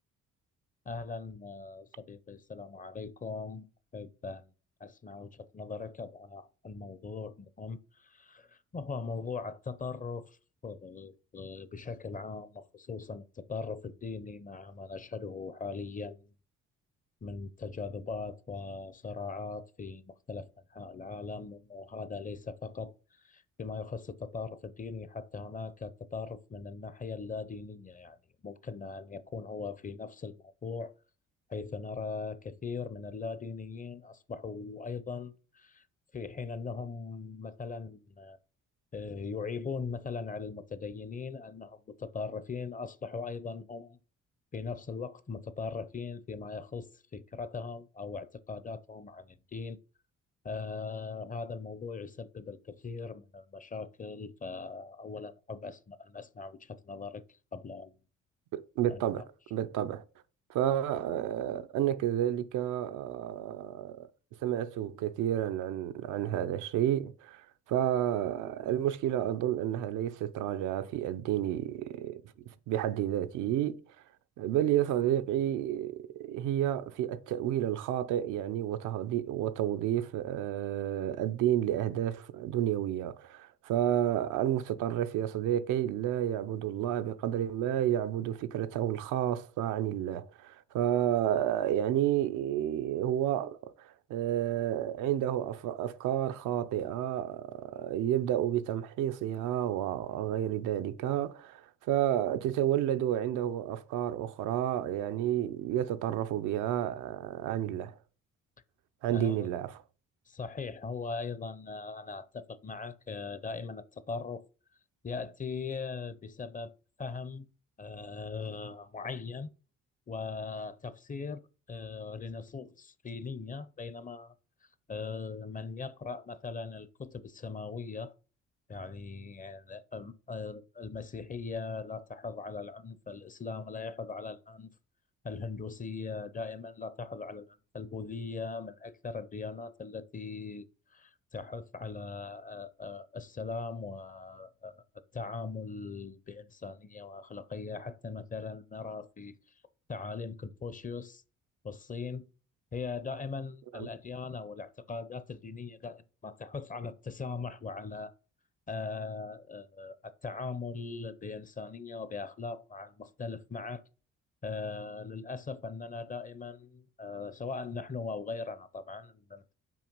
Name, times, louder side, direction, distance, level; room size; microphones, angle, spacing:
voice 1, 0.9-3.7 3.9-4.5 4.8-10.4 10.6-16.3 17.2-22.9 23.2-28.2 28.4-30.9 31.5-35.8 36.1-38.4 38.9-44.0 44.5-49.8 50.4-57.2 57.5-57.9 58.9-59.0 109.1-109.5 110.3-114.4 115.0-116.7 117.0-117.5 117.8-119.5 120.1-121.4 121.7-124.3 124.9-128.1 128.7-134.7 135.2-140.7 140.9-144.8 145.1-149.4 149.9-151.2 151.6-152.2 152.7-158.1 158.7-163.8 164.4-169.5, left 4 dB, 25° left, 0.6 m, -40 dB
voice 2, 58.5-59.2 59.5-60.0 60.5-64.1 64.4-67.4 67.7-72.2 72.7-73.7 74.4-107.9 109.0-109.7 153.7-153.9, right 11 dB, 90° right, 0.6 m, -30 dB
6.2 x 4.3 x 5.4 m
cardioid pair, 90°, 30 cm